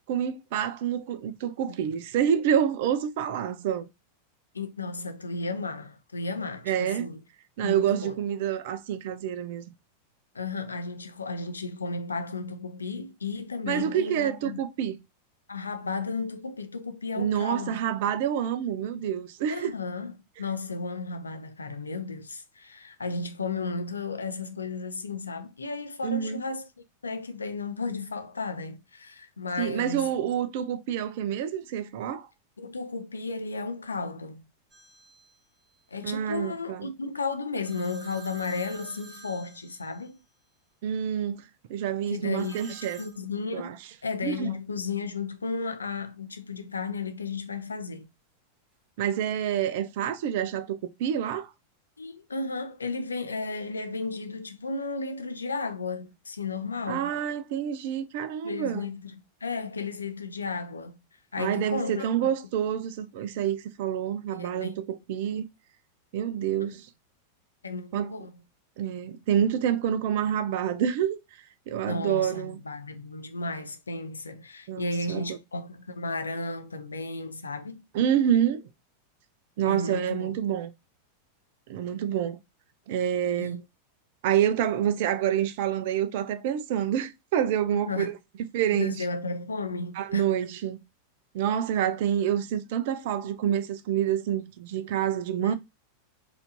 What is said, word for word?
Comi pato no cu- tucupi. Sempre eu ouço falar só. E, nossa, tu ia amar, tu ia amar, tipo É. assim, Não, eu muito gosto de bom. comida assim, caseira mesmo. Aham, a gente, co- a gente come pato no tucupi e Mas o também que que tem é tucupi? a rabada no tucupi. Tucupi é o Nossa, caldo. rabada eu amo, meu Deus. Aham. Nossa, eu amo rabada, cara, meu Deus. A gente come muito essas coisas assim, sabe? E aí, fora o Uhum. churrasquinho, né? Que daí não pode faltar, né? Sim, mas o, Mas o tucupi é o que mesmo que você ia falar? o tucupi, ele é um caldo. É tipo Ah, um, tá. um caldo mesmo, é um caldo amarelo, assim, forte, sabe? Hum, eu já vi Que isso no daí a gente MasterChef, eu cozinha, acho. é, daí a gente cozinha junto com a, a- o tipo de carne ali que a gente vai fazer. Mas é, é fácil de achar tucupi lá? E, aham, ele vem, é, ele é vendido tipo num litro de água, assim, normal. Ah, entendi. Aqueles Caramba. litros, é, aqueles litros de água. Aí Ai, tu deve ser compra, tão gostoso essa- isso aí que você falou, é rabada no bem, tucupi. Meu Deus. é muito Quanto- bom. é, tem muito tempo que eu não como uma rabada. Eu Nossa, a adoro. rabada é bom demais, pensa. E aí a Nossa, eu gente adoro. coloca camarão também, sabe? Uhum. É Nossa, é muito muito bom. bom. É muito bom. É, aí eu tava, você agora a gente falando aí, eu tô até pensando fazer alguma coisa Meu Deus, diferente deu até fome. à noite. Nossa, cara, tem, eu sinto tanta falta de comer essas comidas assim de casa de mãe.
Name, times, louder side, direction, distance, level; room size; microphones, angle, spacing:
voice 1, 0.1-3.9 6.7-7.1 7.6-9.7 13.7-15.0 17.2-19.7 26.0-26.4 29.6-32.3 36.0-36.9 40.8-43.0 43.5-43.8 44.2-44.5 49.0-51.5 56.9-58.9 61.4-65.5 66.1-66.9 67.9-68.2 68.8-71.2 71.7-72.6 74.7-75.4 77.9-78.6 79.6-80.7 81.7-82.4 82.9-83.6 84.2-88.1 88.5-88.9 90.0-90.8 91.3-95.5, right 9 dB, 50° right, 0.4 m, -27 dB
voice 2, 4.5-7.2 7.6-8.2 10.3-14.6 15.5-17.8 19.5-20.1 20.4-26.6 27.0-30.1 32.6-34.4 35.9-40.2 42.1-48.1 52.0-57.1 58.4-59.1 59.4-61.0 61.3-62.1 64.4-64.8 66.6-66.7 67.6-68.3 71.9-77.8 79.6-80.4 83.4-83.6 87.7-88.1 88.7-90.3 95.4-95.5, left 3 dB, 75° left, 0.5 m, -34 dB
sound 1, 34.7-35.4 37.6-40.3 42.4-43.2, right 5 dB, 25° right, 1.3 m, -49 dB
4.2 x 2.6 x 2.6 m
figure-of-eight pair, 90°, 0 cm